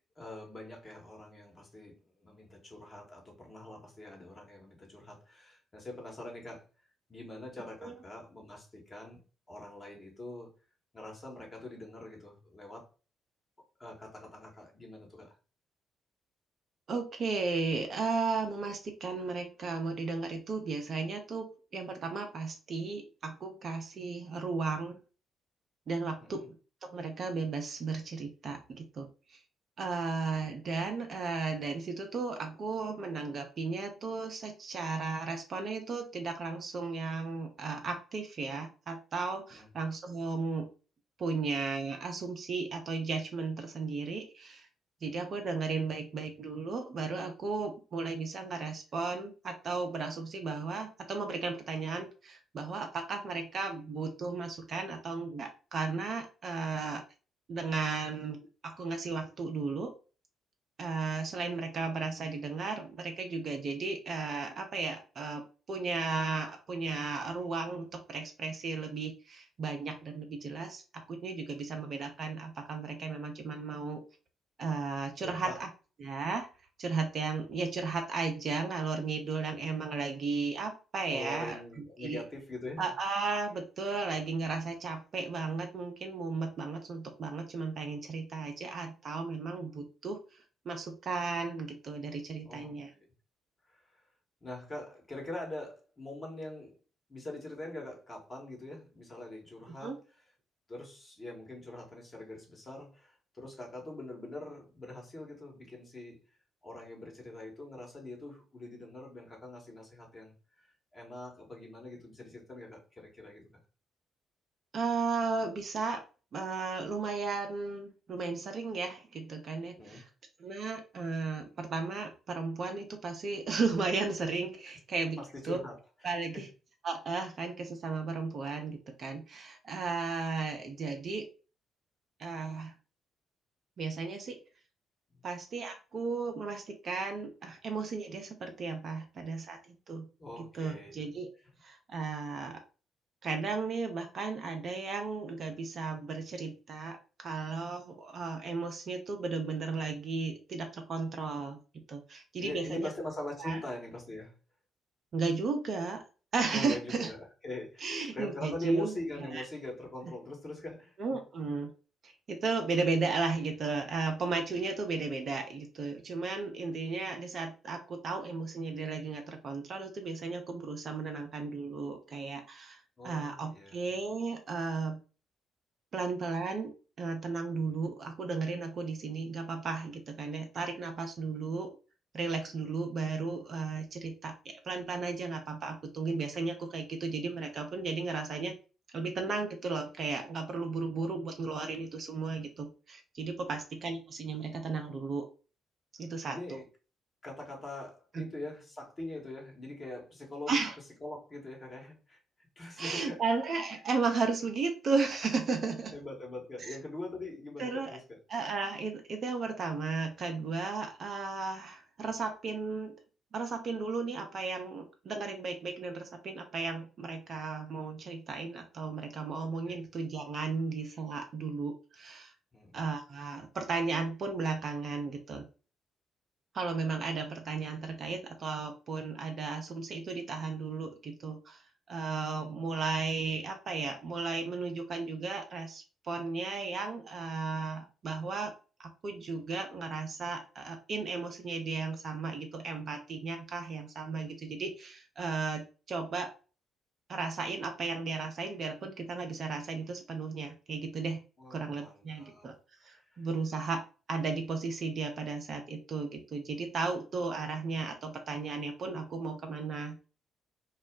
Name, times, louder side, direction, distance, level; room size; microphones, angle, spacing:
voice 1, 0.2-6.6 7.1-9.2 9.5-10.5 10.9-12.9 13.8-15.3 26.2-26.5 39.5-39.7 75.2-75.6 81.1-82.9 92.4-93.0 93.7-93.8 94.4-96.8 97.1-100.0 100.7-106.2 106.6-113.5 119.8-120.0 125.2-125.7 126.3-126.4 135.1-135.2 140.2-141.2 152.4-154.3 156.5-160.9 173.0-173.8 196.3-196.6 197.2-200.6 201.0-202.2 202.6-203.2 205.9-208.2 219.3-219.8 222.5-222.8 251.4-252.5 252.8-253.0, left 2 dB, 35° left, 1.2 m, -43 dB
voice 2, 16.9-21.5 21.7-25.0 25.9-26.6 26.9-29.1 29.8-40.7 41.2-44.7 45.0-57.0 57.5-58.4 58.6-59.9 60.8-65.4 65.7-74.0 74.6-75.7 76.0-76.5 76.8-81.6 82.0-82.2 82.8-90.2 90.6-92.9 99.7-100.0 114.7-116.0 116.3-120.0 120.4-125.6 126.0-126.5 126.8-131.2 132.2-132.7 133.8-134.4 135.2-140.1 140.4-141.3 141.6-142.6 143.2-152.9 153.4-153.6 155.1-156.0 156.3-157.1 157.8-159.4 161.0-161.7 162.0-175.0 175.9-176.7 177.0-181.7 182.1-184.3 184.6-188.5 188.9-195.2 196.0-196.6 198.1-198.3 200.5-200.7 202.8-205.9 206.6-206.8 207.6-207.9 208.3-212.9 213.3-222.3 222.7-225.5 226.5-231.6 231.9-238.5 238.8-246.3 247.1-251.2 251.5-252.5 252.9-253.8 254.1-260.0, right 4 dB, 50° right, 0.6 m, -35 dB
2.4 x 2.1 x 3.6 m
hypercardioid pair, 45°, 0 cm